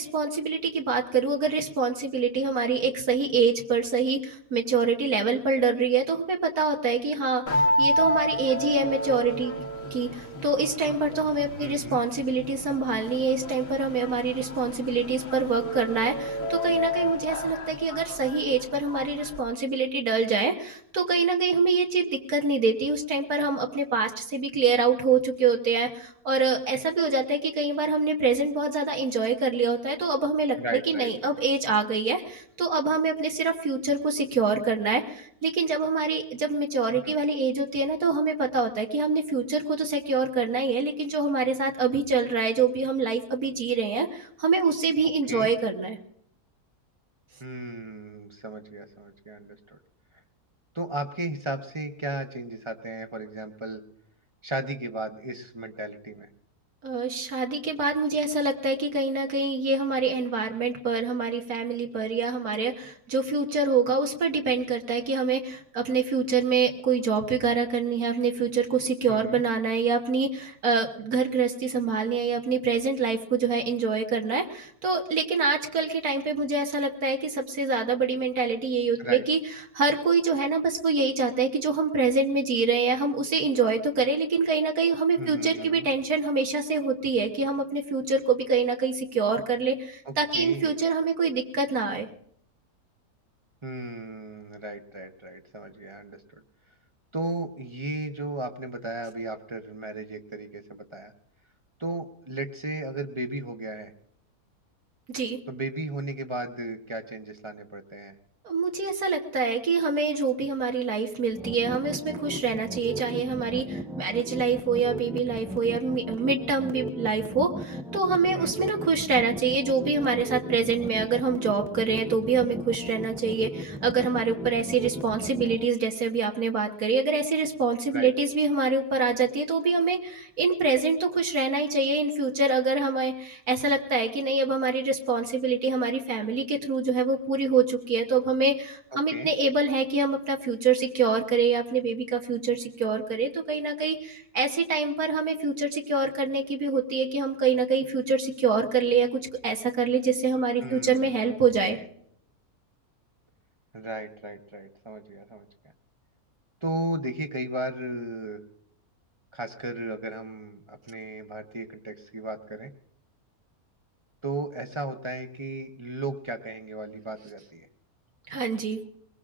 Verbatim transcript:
Responsibility की बात करूँ, अगर रिस्पॉन्सिबिलिटी हमारी एक सही एज पर, सही मैच्योरिटी लेवल पर डल रही है, तो हमें पता होता है कि हाँ, ये तो हमारी एज ही है मैच्योरिटी की। तो इस टाइम पर तो हमें अपनी रिस्पॉन्सिबिलिटी संभालनी है, इस टाइम पर हमें हमारी रिस्पॉन्सिबिलिटीज़ पर वर्क करना है। तो कहीं न कहीं मुझे ऐसा लगता है कि अगर सही एज पर हमारी रिस्पॉन्सिबिलिटी डल जाए, तो कहीं न कहीं हमें ये चीज़ दिक्कत नहीं देती। उस टाइम पर हम अपने पास्ट से भी क्लियर आउट हो चुके होते हैं, और ऐसा भी हो जाता है कि कई बार हमने प्रेज़ेंट बहुत ज़्यादा एन्जॉय कर लिया होता है, तो अब हमें लगता है राइट, कि राइट। नहीं, अब एज आ गई है, तो अब हमें अपने सिर्फ़ फ्यूचर को सिक्योर करना है। लेकिन जब हमारी जब मैच्योरिटी वाली एज होती है ना, तो हमें पता होता है कि हमने फ्यूचर को तो सिक्योर करना ही है, लेकिन जो हमारे साथ अभी चल रहा है, जो भी हम लाइफ़ अभी जी रहे हैं, हमें उसे भी ओके। एन्जॉय करना है। हम्म, समझ गया, समझ गया, अंडरस्टूड। तो आपके हिसाब से क्या चेंजेस आते हैं फॉर एग्जांपल शादी के बाद इस मेंटालिटी में? अ, शादी के बाद मुझे ऐसा लगता है कि कहीं न कहीं ये हमारे एनवायरनमेंट पर, हमारी फैमिली पर, या हमारे जो फ्यूचर होगा उस पर डिपेंड करता है कि हमें अपने फ्यूचर में कोई जॉब वगैरह करनी है, अपने फ्यूचर को सिक्योर हुँ, बनाना है, या अपनी अ, घर गृहस्थी सँभालनी है, या अपनी प्रेज़ेंट लाइफ़ को जो है एन्जॉय करना है। तो लेकिन आजकल के टाइम पे मुझे ऐसा लगता है कि सबसे ज़्यादा बड़ी मेंटालिटी यही होती है राइट। कि हर कोई जो है ना, बस वो यही चाहता है कि जो हम प्रेज़ेंट में जी रहे हैं, हम उसे एन्जॉय तो करें, लेकिन कहीं न कहीं हमें फ्यूचर की भी हुँ, टेंशन हमेशा से होती है कि हम अपने फ्यूचर को भी कहीं न कहीं सिक्योर कर लें, ताकि ओके। इन फ्यूचर हमें कोई दिक्कत ना आए। हुँ, राइट, राइट, राइट, समझ गया, अंडरस्टूड। तो ये जो आपने बताया अभी आफ्टर मैरिज एक तरीके से बताया, तो लेट्स से अगर बेबी हो गया है, जी। तो बेबी होने के बाद क्या चेंजेस लाने पड़ते हैं? मुझे ऐसा लगता है कि हमें जो भी हमारी लाइफ मिलती है, हमें उसमें खुश रहना चाहिए, चाहे हमारी मैरिज लाइफ हो, या बेबी लाइफ हो, या मिड टर्म भी लाइफ हो। तो हमें हुँ, उसमें ना खुश रहना चाहिए, जो भी हमारे साथ प्रेजेंट में, अगर हम जॉब कर रहे हैं तो भी हमें खुश रहना चाहिए। अगर हमारे ऊपर ऐसी रिस्पॉन्सिबिलिटीज़, जैसे अभी आपने बात करी, अगर ऐसी राइट। रिस्पॉन्सिबिलिटीज़ भी हमारे ऊपर आ जाती है, तो भी हमें इन प्रेजेंट तो खुश रहना ही चाहिए। इन फ्यूचर अगर हमें ऐसा लगता है कि नहीं, अब हमारी रिस्पॉन्सिबिलिटी हमारी फैमिली के थ्रू जो है वो पूरी हो चुकी है, तो अब हमें हम ओके। इतने एबल हैं कि हम अपना फ्यूचर सिक्योर करें, या अपने बेबी का फ्यूचर सिक्योर करें, तो कहीं न कहीं ऐसे टाइम पर हमें फ्यूचर सिक्योर करने की भी होती है कि हम कहीं न कहीं फ्यूचर सिक्योर कर लें, या कुछ ऐसा कर लें जिससे हमारी फ्यूचर में हेल्प हो जाए। हुँ, राइट, राइट, राइट, समझ गया, समझ गया। तो देखिए कई बार खासकर अगर हम अपने भारतीय कॉन्टेक्स्ट की बात करें, तो ऐसा होता है कि लोग क्या कहेंगे वाली बात हो जाती है। हाँ जी।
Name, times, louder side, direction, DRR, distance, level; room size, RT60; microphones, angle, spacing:
voice 1, 0.0-9.5 9.9-46.0 56.8-79.4 79.7-92.1 105.1-105.4 108.4-151.8 168.3-168.8, right 4 dB, 75° right, 2 dB, 1.7 m, -25 dB
sound 1, 7.5-19.4, left 1 dB, 60° left, 1.6 m, -30 dB
voice 2, 11.6-12.0 30.6-31.3 37.0-37.2 45.3-45.5 47.4-49.8 50.7-53.8 54.4-56.3 69.1-69.4 79.0-79.2 85.2-85.9 90.0-90.7 93.6-96.2 97.1-101.1 101.8-103.9 105.5-108.1 118.3-118.6 127.9-128.1 138.9-139.3 150.6-151.8 153.7-155.5 156.6-158.4 159.3-162.7 164.2-167.7, right 2 dB, 25° right, 6 dB, 0.7 m, -35 dB
sound 2, 111.3-125.7, right 1 dB, ahead, 1.2 m, -36 dB
21.5 x 21.0 x 2.5 m, 0.67 s
omnidirectional pair, 1.6 m